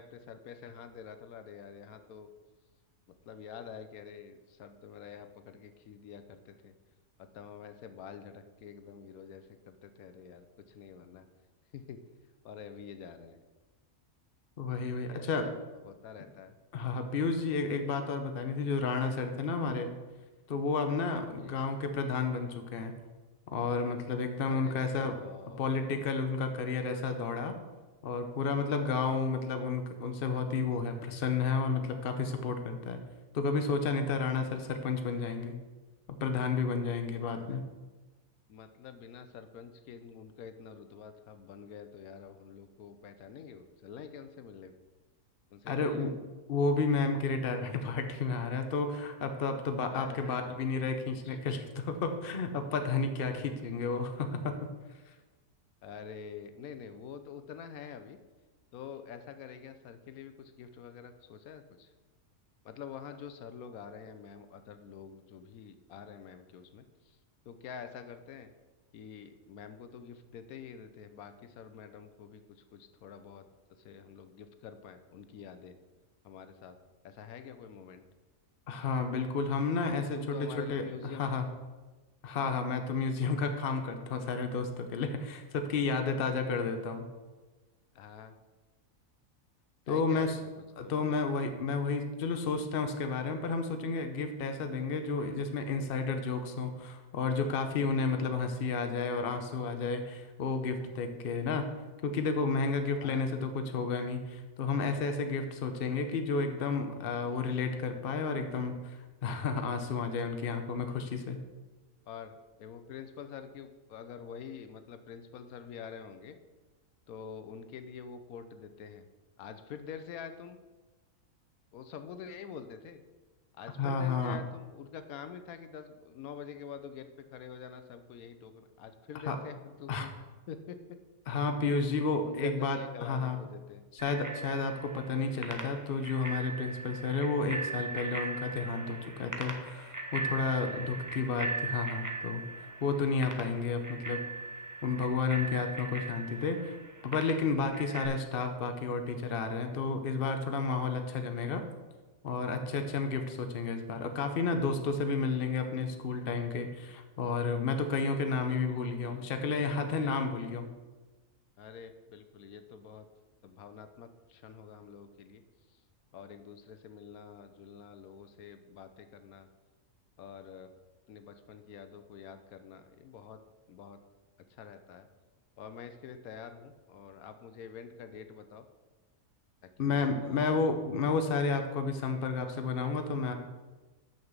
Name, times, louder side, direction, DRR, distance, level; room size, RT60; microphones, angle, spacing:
voice 1, 0.0-2.3 3.3-6.7 7.2-11.3 11.7-12.1 12.4-13.4 15.1-15.5 15.8-16.6 21.4-21.6 24.5-25.9 37.4-37.6 38.5-44.7 45.5-46.1 49.9-50.5 51.2-51.4 53.3-53.6 55.8-58.2 58.7-61.9 62.6-67.2 67.5-68.5 68.9-73.4 73.8-75.8 76.2-76.8 77.0-78.0 79.9-81.4 87.9-88.4 89.9-90.5 90.8-91.3 103.0-103.2 112.1-112.3 112.6-116.4 117.1-119.1 119.4-120.6 121.7-123.0 123.5-130.1 130.5-131.0 131.6-131.9 132.2-133.9 140.6-141.2 146.1-146.5 158.5-160.3 161.6-163.1 163.4-165.4 165.7-165.8 166.1-169.5 170.2-170.7 171.1-173.4 173.7-174.0 174.5-175.1 175.6-178.7 179.8-180.4, left 7 dB, 85° left, 9 dB, 1.1 m, -47 dB
voice 2, 14.6-15.5 16.7-19.9 20.5-22.9 23.5-25.1 25.6-27.6 28.0-33.0 33.3-35.6 36.2-37.6 45.7-46.1 46.5-54.5 78.7-80.8 81.2-81.5 82.2-87.1 89.9-90.4 90.8-101.7 102.0-111.4 123.8-124.4 129.3-129.4 129.9-130.1 131.3-133.4 134.0-142.4 142.8-144.2 144.8-146.8 147.0-151.6 152.2-160.7 179.8-183.3, left 4 dB, 45° left, 6 dB, 0.9 m, -31 dB
Bicycle bell, 134.0-148.1, right 3 dB, 15° right, 0.8 m, -39 dB
6.4 x 5.9 x 7.2 m, 1.2 s
omnidirectional pair, 1.5 m